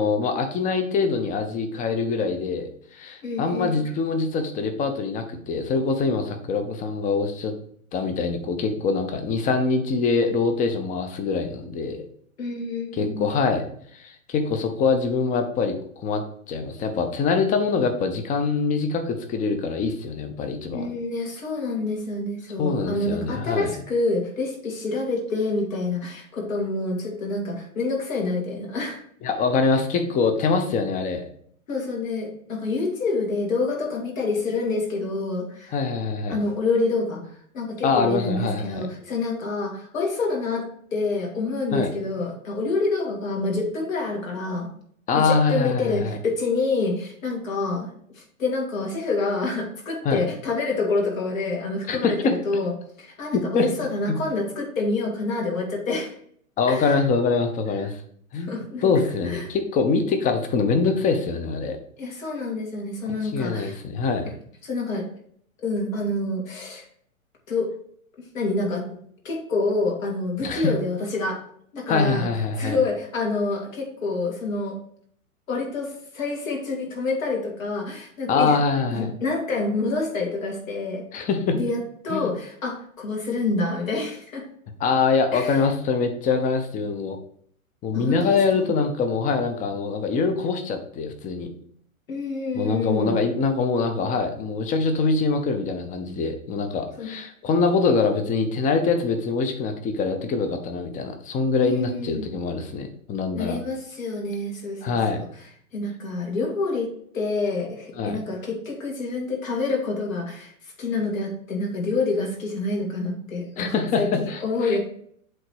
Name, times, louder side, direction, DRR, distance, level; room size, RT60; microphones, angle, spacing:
voice 1, 0.0-2.7 2.9-7.5 7.9-12.0 12.9-13.6 13.9-15.8 16.0-20.9 22.6-23.7 29.2-31.2 35.7-36.4 37.8-38.9 41.7-41.9 45.1-46.2 50.0-50.2 51.9-52.3 53.3-53.7 54.1-54.2 56.6-58.0 58.3-61.8 63.1-64.3 70.4-70.7 71.9-72.8 78.3-79.1 81.1-81.6 82.1-82.3 84.8-87.2 87.8-91.5 92.5-103.6 104.8-105.2 108.0-108.2 113.6-114.8, left 4 dB, 20° left, 7 dB, 0.7 m, -24 dB
voice 2, 3.2-3.8 12.4-13.3 20.7-29.0 31.7-35.7 36.3-37.2 37.5-44.7 45.1-52.7 53.0-56.1 56.7-57.0 58.4-58.9 59.2-59.5 62.0-63.8 64.6-65.0 65.6-66.9 67.5-67.7 68.2-68.8 69.2-71.4 71.7-72.3 72.6-74.8 75.5-78.6 78.9-81.0 81.5-84.5 85.3-85.6 87.9-88.7 92.1-93.2 97.0-97.2 101.6-102.3 103.3-105.2 105.7-106.9 107.1-114.8, left 3 dB, 70° left, 0 dB, 2.3 m, -27 dB
7.7 x 2.9 x 4.7 m, 0.64 s
hypercardioid pair, 115°, 42 cm